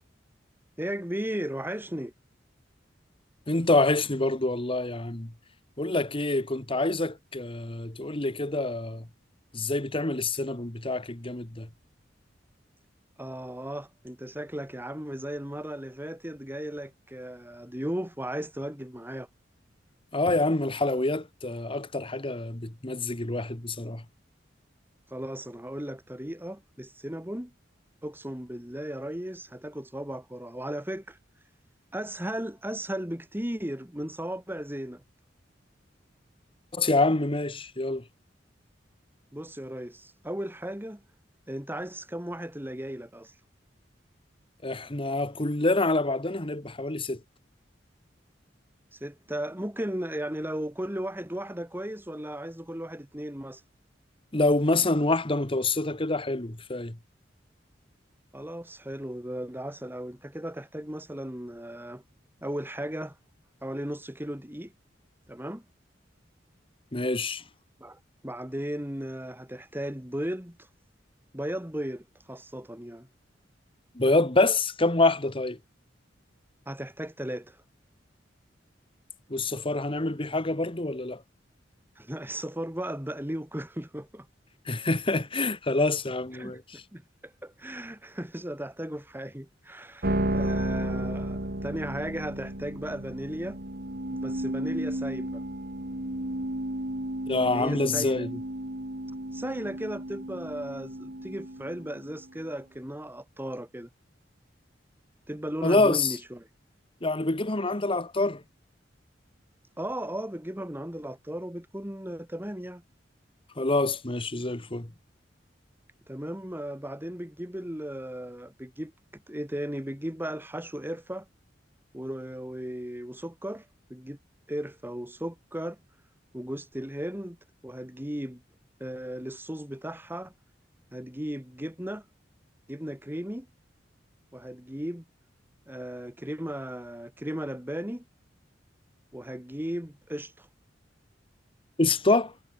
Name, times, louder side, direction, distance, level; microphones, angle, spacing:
voice 1, 0.8-2.1 13.2-19.3 25.1-27.5 28.0-31.2 31.9-35.0 39.3-41.0 41.5-43.3 48.9-53.6 58.3-62.0 62.4-63.1 63.6-64.7 65.3-65.6 67.8-70.6 71.3-73.1 76.7-77.6 82.0-84.3 86.3-93.6 94.1-95.4 97.4-98.3 99.3-103.9 105.3-106.5 109.8-112.8 116.1-121.3 121.9-123.6 123.9-124.2 124.5-125.8 126.3-127.4 127.6-128.4 128.8-130.3 130.9-132.0 132.7-133.5 134.3-135.0 135.7-138.0 139.1-140.5, right 1 dB, 10° right, 3.3 m, -36 dB
voice 2, 3.5-5.3 5.8-9.1 9.5-11.7 20.1-24.0 36.7-38.0 44.6-47.2 54.3-57.0 66.9-67.4 74.0-75.6 79.3-81.2 84.7-86.8 97.3-98.4 105.6-106.2 107.0-108.4 113.6-114.9 141.8-142.3, left 2 dB, 30° left, 1.8 m, -26 dB
sound 1, 90.0-102.3, right 1 dB, 55° right, 3.5 m, -33 dB
head